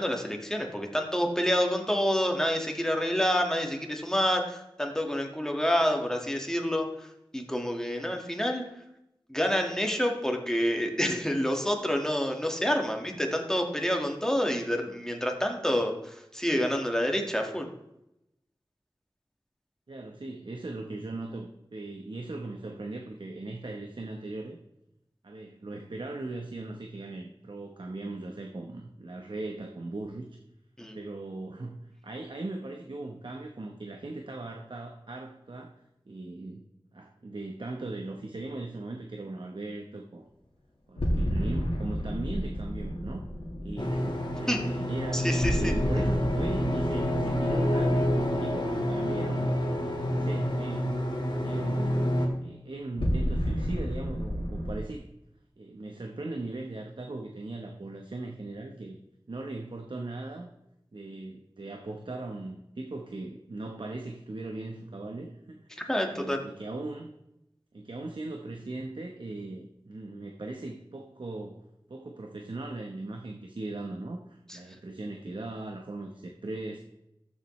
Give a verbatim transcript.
las elecciones, porque están todos peleados con todos, nadie se quiere arreglar, nadie se quiere sumar, están todos con el culo cagado, por así decirlo, y como que no, al final ganan ellos porque los otros no, no se arman, ¿viste? Están todos peleados con todo y de, mientras tanto sigue ganando la derecha a full. Claro, sí, eso es lo que yo noto, eh, y eso es lo que me sorprendió, porque en estas elecciones anteriores, a ver, lo esperable hubiera sido, no sé, que gane el PRO, cambiamos ya sea con Larreta, con Bullrich, mm. pero ahí, ahí me parece que hubo un cambio, como que la gente estaba harta, harta eh, de tanto del oficialismo en ese momento, que era bueno Alberto, con, con el kirchnerismo, como también de Cambiemos, ¿no? Y, era, sí, sí, sí. Me sorprende el nivel de hartazgo que tenía la población en general, que no le importó nada de, de apostar a un tipo que no parece que estuviera bien en su cabales. Ah, total. Y que aún, y que aún siendo presidente, eh, me parece poco, poco profesional la, la imagen que sigue dando, ¿no? Las expresiones que da, la forma que se expresa.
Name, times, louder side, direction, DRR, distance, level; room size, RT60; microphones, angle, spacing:
voice 1, 0.0-8.6 9.3-17.7 30.8-31.0 44.5-44.6 45.1-45.7 65.7-66.4 74.5-74.6, equal, 5° left, 2 dB, 1.7 m, -28 dB
voice 2, 19.9-24.6 25.2-30.4 30.9-35.7 36.1-36.6 36.9-40.3 40.9-43.2 43.6-49.6 50.1-51.1 51.4-52.1 52.4-55.0 55.6-59.0 59.3-60.5 60.9-67.1 67.7-71.6 71.9-76.8, right 2 dB, 65° right, 2 dB, 1.0 m, -39 dB
sound 1, 41.0-50.0 53.0-54.8, equal, 85° left, 1.6 m, -32 dB
sound 2, 43.8-52.3, equal, 55° left, 2.0 m, -28 dB
13.5 x 7.3 x 3.2 m, 0.85 s
wide cardioid pair, 55°, 9 cm